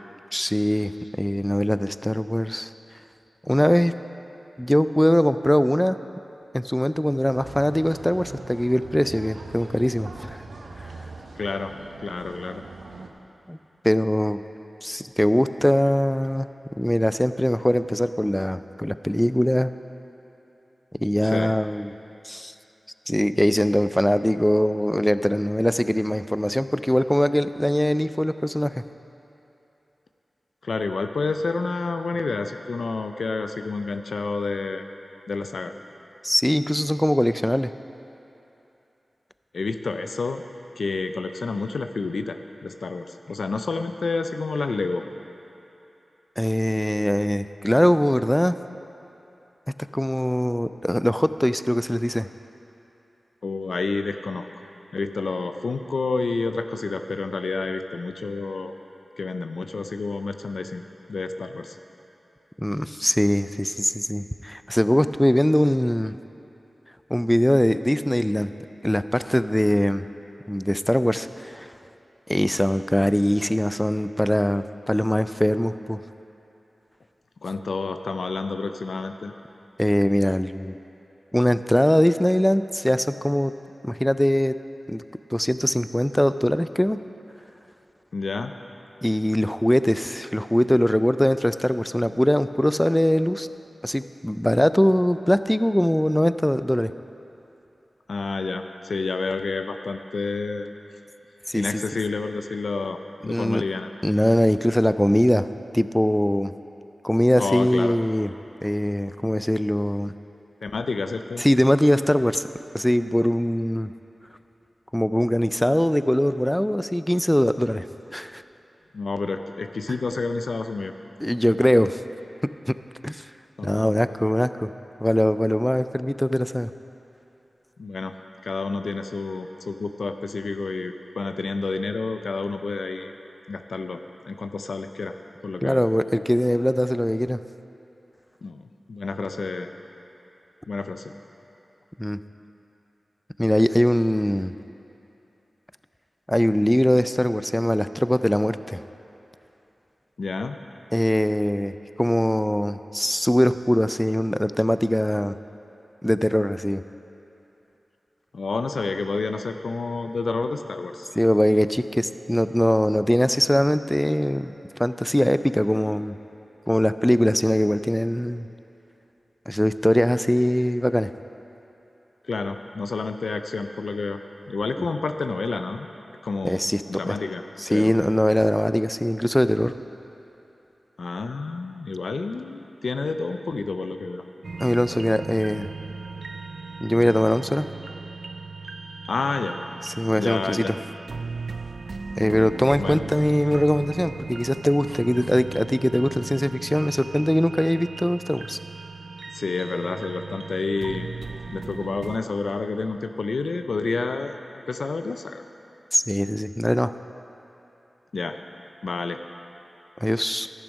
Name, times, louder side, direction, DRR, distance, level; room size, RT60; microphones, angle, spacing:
voice 1, 0.3-0.9 1.2-2.7 3.5-3.9 4.6-6.0 6.5-10.4 10.8-10.9 13.5-13.6 13.8-14.4 14.8-16.5 16.8-19.7 21.0-21.9 22.2-22.5 23.1-28.7 36.2-37.7 46.4-48.6 49.9-52.3 62.6-66.1 67.1-68.5 68.8-70.1 70.5-71.7 72.3-76.0 79.8-80.8 81.3-83.5 83.8-84.6 84.9-85.0 85.3-87.0 89.0-93.5 93.8-96.9 101.5-101.8 103.3-103.6 104.0-105.5 105.7-106.5 107.0-108.3 108.6-110.1 111.4-112.5 112.7-113.9 114.9-117.9 118.1-118.4 121.2-122.0 122.7-122.8 123.0-123.3 123.6-124.7 125.0-126.7 135.6-137.4 142.0-142.2 143.4-144.5 146.3-148.8 150.9-151.7 152.0-155.4 156.0-156.8 161.2-164.5 164.8-166.2 166.7-168.5 169.5-171.1 174.8-174.9 176.4-177.2 177.6-179.8 184.6-185.7 186.8-187.7 189.8-190.8 192.2-198.6 205.9-206.9 210.0-210.5, equal, 10° left, 12 dB, 0.3 m, -22 dB
sound 1, 7.3-13.1, right 3 dB, 90° right, 0.7 m, -41 dB
voice 2, 11.4-11.7 12.0-12.6 21.2-21.5 30.6-34.8 35.3-35.7 39.5-40.4 40.8-45.0 53.4-54.5 54.9-58.7 59.2-60.8 61.1-61.8 77.4-79.3 88.1-88.5 98.1-100.7 101.5-103.9 107.4-107.9 110.6-111.4 118.9-120.9 123.6-123.9 127.8-128.1 128.4-133.1 133.5-134.0 134.3-135.1 135.4-135.8 138.4-138.6 138.9-139.7 140.7-141.1 150.2-150.6 158.3-161.1 172.3-174.2 174.5-175.9 176.2-176.6 176.9-177.4 177.7-177.9 181.0-184.2 189.1-189.6 190.2-190.7 192.8-193.0 199.3-201.1 201.5-204.4 204.7-205.4 208.1-208.4 208.8-209.2, left 3 dB, 80° left, 7 dB, 0.4 m, -29 dB
sound 2, 184.4-202.2, right 4 dB, 70° right, 0.3 m, -37 dB
13.5 x 7.0 x 5.3 m, 2.9 s
cardioid pair, 40°, 0 cm